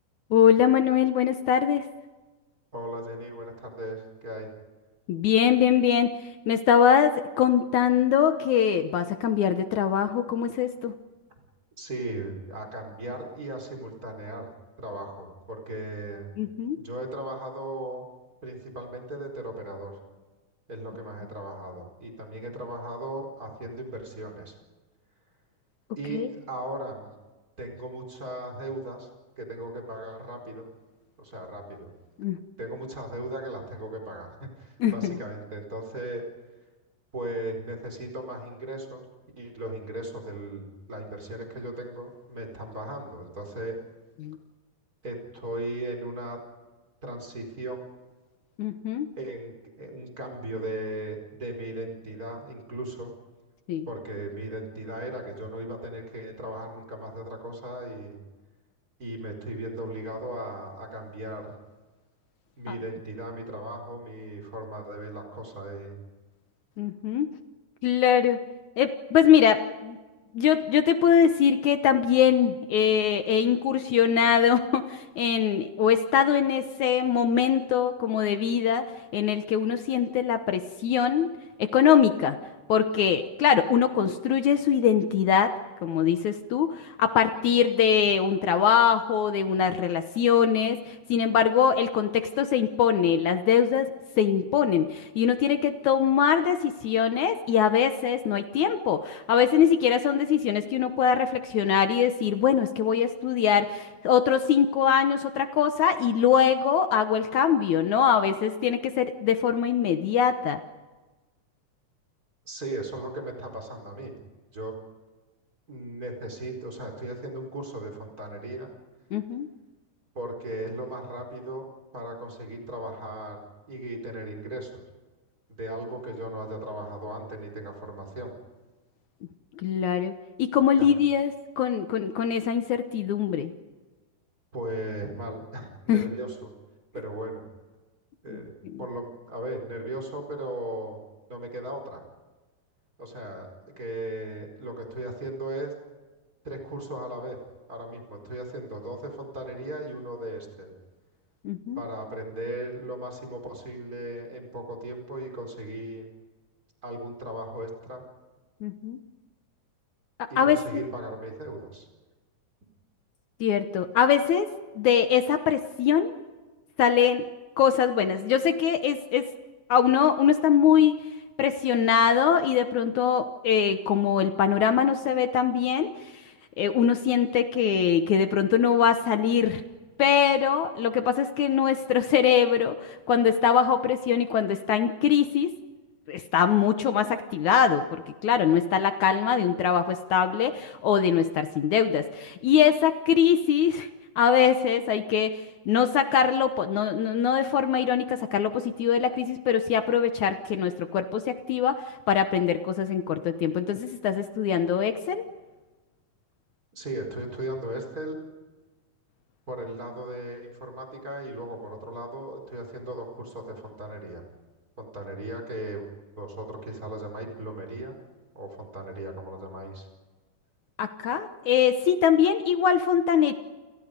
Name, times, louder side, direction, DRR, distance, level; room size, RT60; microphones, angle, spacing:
voice 1, 0.3-1.9 5.1-6.1 6.5-10.9 16.4-16.8 26.1-26.3 32.2-32.4 34.8-35.2 44.2-44.4 48.6-49.1 53.7-53.9 66.8-67.3 67.8-68.4 68.8-70.0 70.3-81.3 81.6-82.4 82.7-85.5 85.8-93.9 94.2-110.6 119.1-119.5 129.6-130.1 130.4-133.5 135.9-136.1 138.3-138.4 151.4-151.8 158.6-159.0 160.4-160.9 163.4-164.5 164.8-166.1 166.8-167.2 167.6-169.3 169.7-170.9 171.4-175.9 176.6-179.6 180.0-185.5 186.1-193.9 194.2-195.3 195.7-205.3 220.8-223.3, left 8 dB, 70° left, 8 dB, 2.3 m, -22 dB
voice 2, 2.7-4.5 11.8-14.5 14.8-16.3 16.7-18.1 18.4-20.0 20.7-24.5 26.0-27.1 27.6-29.1 29.4-30.7 31.2-31.9 32.6-36.2 37.1-39.0 39.4-43.8 45.0-46.4 47.0-47.8 49.2-53.1 53.9-58.2 59.0-61.6 62.6-66.0 112.4-114.1 114.5-114.7 115.7-118.7 120.1-121.6 121.9-124.8 125.5-128.3 130.8-131.0 134.5-136.5 136.9-137.4 138.2-141.0 141.3-142.0 143.0-143.5 143.8-145.7 146.4-147.4 147.7-150.7 151.7-156.1 156.8-158.0 160.3-161.9 206.7-208.2 209.5-214.2 214.8-215.9 216.2-218.0 218.3-219.9, right 1 dB, 25° right, 2 dB, 5.0 m, -37 dB
29.5 x 29.0 x 5.3 m, 1.2 s
omnidirectional pair, 3.7 m